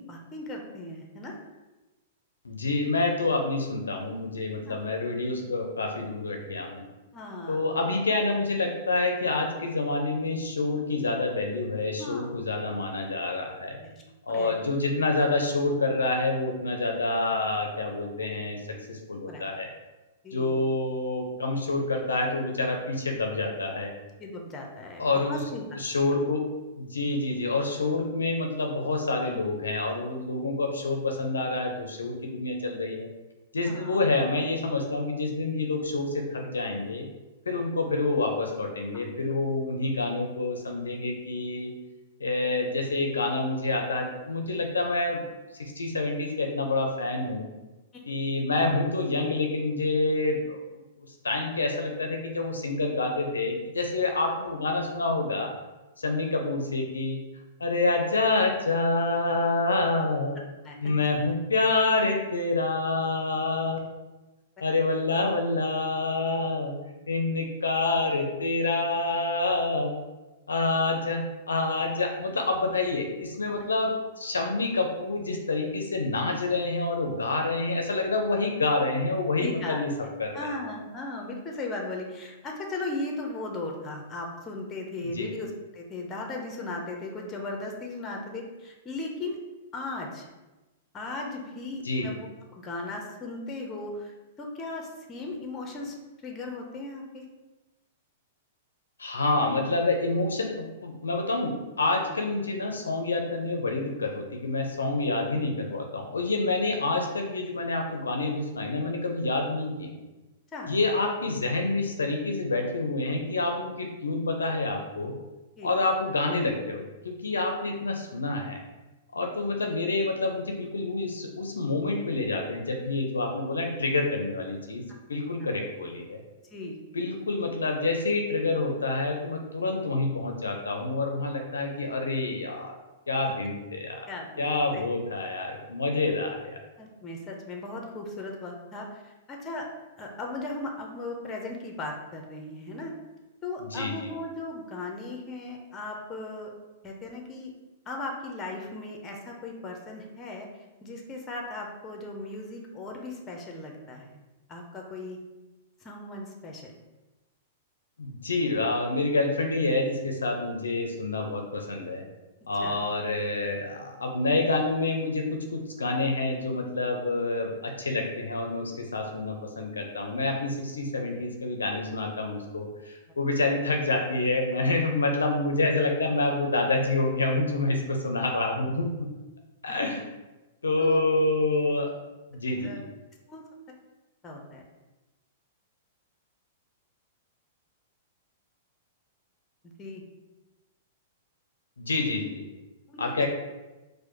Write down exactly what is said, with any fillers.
बातें करते हैं, है ना? जी, मैं तो अभी सुनता हूँ, मुझे मतलब हाँ, मैं रेडियो से तो काफ़ी दूर हट गया हूँ। हाँ, तो अभी क्या है ना, मुझे लगता है कि आज के ज़माने में शोर की ज़्यादा वैल्यू है, शोर हाँ, को ज़्यादा माना जा रहा है। और करेक्ट, जो जितना ज़्यादा शोर कर रहा है, वो उतना ज़्यादा क्या बोलते हैं सक्सेसफुल करेक्ट, होता है। जी, जो कम शोर करता है, तो वो बेचारा पीछे दब जाता है। ये दब जाता है, और बहुत उस सही बात कही शोर को आपने। जी, जी, जी और शोर में मतलब बहुत सारे लोग हैं और उन लोगों को अब शोर पसंद आ रहा है, तो शोर की दुनिया चल रही है। जिस दिन वो हाँ, है, मैं ये समझता हूँ कि जिस दिन ये लोग शोर से थक जाएँगे, फिर उनको फिर वो वापस लौटेंगे। फिर वो उन्हीं गानों को समझेंगे कि अ, जैसे एक गाना मुझे आता है, मुझे लगता है मैं सिक्सटीज़ सेवेंटीज़ का इतना बड़ा फ़ैन हूँ कि मैं हूँ तो यंग लेकिन मुझे ब उस टाइम पे ऐसा लगता था कि जब वो सिंगर गाते थे कि जैसे आपने वो गाना सुना होगा शम्मी कपूर से कि अरे आजा आजा मैं हूँ प्यार तेरा, अरे वल्ला वल्ला इनकार तेरा, आजा आजा मतलब अब बताइए इसमें मतलब शम्मी कपूर जिस तरीके से नाच रहे हैं और वो गा रहे हैं, ऐसा लग रहा है वो वही गा रहे हैं, वो वही सही मतलब ये गा सब कर रहे हैं। हाँ, हाँ, बिल्कुल सही बात बोली। अच्छा चलो ये तो वो दौर था, आप सुनते थे, जी। रेडियो सुनते थे, दादाजी सुनाते थे, कुछ ज़बरदस्ती सुनाते थे। लेकिन आज, आज भी जी। जब आप गाना सुनते हो, तो क्या सेम इमोशंस ट्रिगर होते हैं आपके? हाँ, मतलब इमोशन प प मैं बताऊँ, आजकल मुझे ना सॉन्ग याद करने में बड़ी दिक्कत होती है कि मैं सॉन्ग याद ही नहीं कर पाता हूँ और ये मैंने आज तक ये जो मैंने आपको गाने अभी सुनाए ना, मैंने कभी याद नहीं किए। अच्छा, ये आपके ज़हन में इस तरीके से बैठे हुए हैं कि आप उनकी ट्यून पता है आपको जी। और आप वो गाने लगते हो, क्योंकि आपने इतना सुना है। और तो मतलब मेरे मतलब मुझे बिल्कुल वो इस उस मोमेंट में ले जाते हैं, जब भी ये जो आपने बोला ट्रिगर करने वाली चीज़, हाँ, बिल्कुल हाँ। करेक्ट बोली है। जी, बिल्कुल, मतलब जैसे ही ट्रिगर होता है, तो मैं तुरंत वहीं पहुँच जाता हूँ और वहाँ लगता है कि अरे यार! क्या दिन थे यार! क्या दिन क्या सही वो था यार! मज़ेदार यार! सच में, सच में बहुत खूबसूरत वक़्त था। अच्छा अ, अब जब हम अब प्रेज़ेंट की बात कर रहे हैं, है ना? तो जी, अब जी। वो जो गाने हैं आप अ, कहते हैं ना कि अब आपकी लाइफ़ में ऐसा कोई पर्सन है, जिसके साथ आपको जो म्यूज़िक और भी स्पेशल लगता है? आपका कोई समवन स्पेशल? जी अ, मेरी गर्लफ्रेंड ही है जिसके साथ मुझे सुनना बहुत पसंद है अच्छा, और अ, अब नए गानों में मुझे कुछ-कुछ गाने हैं जो मतलब अ, अच्छे लगते हैं और मैं उसके साथ सुनना पसंद करता हूँ। मैं अपनी सिक्सटीज़ सेवेंटीज़ के भी गाने सुनाता हूँ उसको। वो बेचारी थक जाती है। मैंने मतलब मुझे ऐसा लगता है मैं वो दादाजी हो गया हूँ जो मैं इसको सुना रहा हूँ। तो तो जी, अ, जी। रिस्पॉन्स होता है कैसा होता है? जी, जी, जी, जी। उनका आप क्या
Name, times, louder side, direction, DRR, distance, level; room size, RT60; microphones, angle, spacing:
voice 1, 0.0-1.4 4.7-4.8 7.1-7.6 12.0-12.5 13.8-14.0 14.3-14.5 19.2-19.4 20.2-20.7 24.2-25.8 33.6-34.0 47.9-48.1 60.6-60.9 79.4-79.8 80.3-89.4 89.7-90.2 90.9-95.9 96.2-97.3 102.1-102.2 110.5-110.7 115.6-115.7 124.9-125.0 126.5-126.8 134.1-134.5 134.7-134.8 136.8-139.6 140.0-142.9 143.4-146.5 146.8-147.5 147.9-150.5 150.8-154.2 154.5-155.2 155.8-156.7 162.6-162.8 180.8-181.0 182.6-182.8 183.3-183.4 184.2-184.6 189.8-190.0 192.9-193.3, left 2 dB, 25° left, 1 dB, 0.8 m, -37 dB
voice 2, 2.4-6.8 7.5-13.8 14.3-18.6 18.9-19.7 20.3-23.9 25.0-25.4 25.8-26.4 26.8-33.1 33.5-37.1 37.5-41.7 42.2-45.3 45.5-47.5 48.1-50.6 51.2-55.5 56.0-57.2 57.6-60.4 60.8-63.8 64.6-66.8 67.1-70.0 70.5-79.9 80.2-80.5 85.0-85.3 91.9-92.1 99.0-110.0 110.7-115.1 115.6-118.6 119.1-126.2 126.9-132.8 133.1-134.0 134.4-136.6 143.6-144.1 158.0-162.0 162.5-178.9 179.6-180.1 180.6-181.9 182.3-182.7 191.8-192.4 193.0-193.3, left 3 dB, 90° left, 3 dB, 0.5 m, -27 dB
4.6 x 2.1 x 3.0 m, 1.1 s
hypercardioid pair, 115°, 0 cm